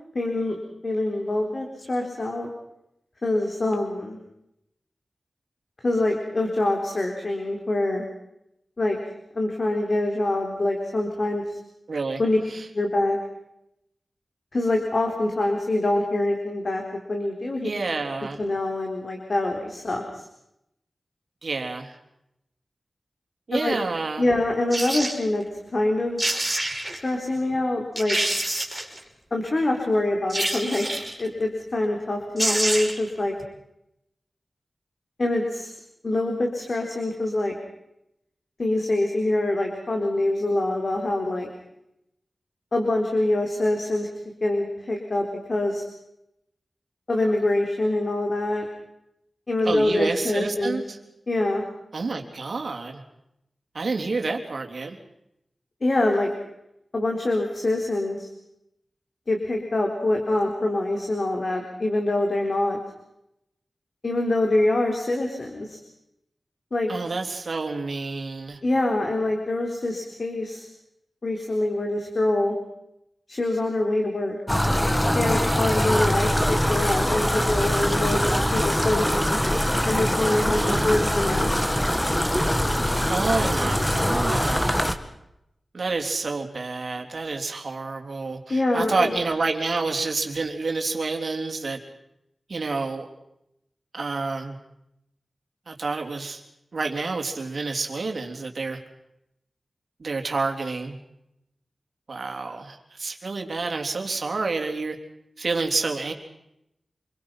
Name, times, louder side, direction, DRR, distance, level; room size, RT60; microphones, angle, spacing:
voice 1, 0.1-0.6 0.8-2.5 3.2-4.2 5.8-8.0 8.8-9.0 9.3-11.6 12.2-12.4 12.7-13.2 14.5-16.8 17.1-17.7 18.4-20.3 23.5-23.8 24.2-25.4 25.7-26.2 26.9-28.2 29.3-30.9 31.2-33.3 35.2-35.7 36.0-37.5 38.6-41.5 42.7-44.1 44.4-45.8 47.1-48.7 49.5-50.8 51.3-51.6 55.8-56.3 56.9-58.3 59.3-62.8 64.0-65.8 66.7-66.9 68.6-70.7 71.2-72.6 73.3-74.4 75.1-79.4 79.8-81.5 88.5-89.1, left 2 dB, 55° left, 2 dB, 4.0 m, -25 dB
voice 2, 11.9-12.2 12.5-12.7 17.6-18.4 21.4-22.0 23.5-24.3 49.6-51.0 51.9-53.0 53.7-55.0 66.9-68.6 80.5-80.9 83.1-84.8 85.7-91.8 92.5-93.1 93.9-94.6 95.7-96.4 96.7-98.8 100.0-101.0 102.1-105.0 105.4-106.1, right 3 dB, 70° right, 4 dB, 3.4 m, -28 dB
sound 1, 24.7-25.2 25.9-26.0 26.2-27.0 27.5-27.6 28.0-29.0 30.3-31.2 32.0-32.1 32.4-33.1 33.4-33.5, right 1 dB, 10° right, 5.8 m, -26 dB
sound 2, 74.5-84.9, equal, 10° left, 2.0 m, -23 dB
28.0 x 22.5 x 5.8 m, 0.82 s
wide cardioid pair, 70°, 0 cm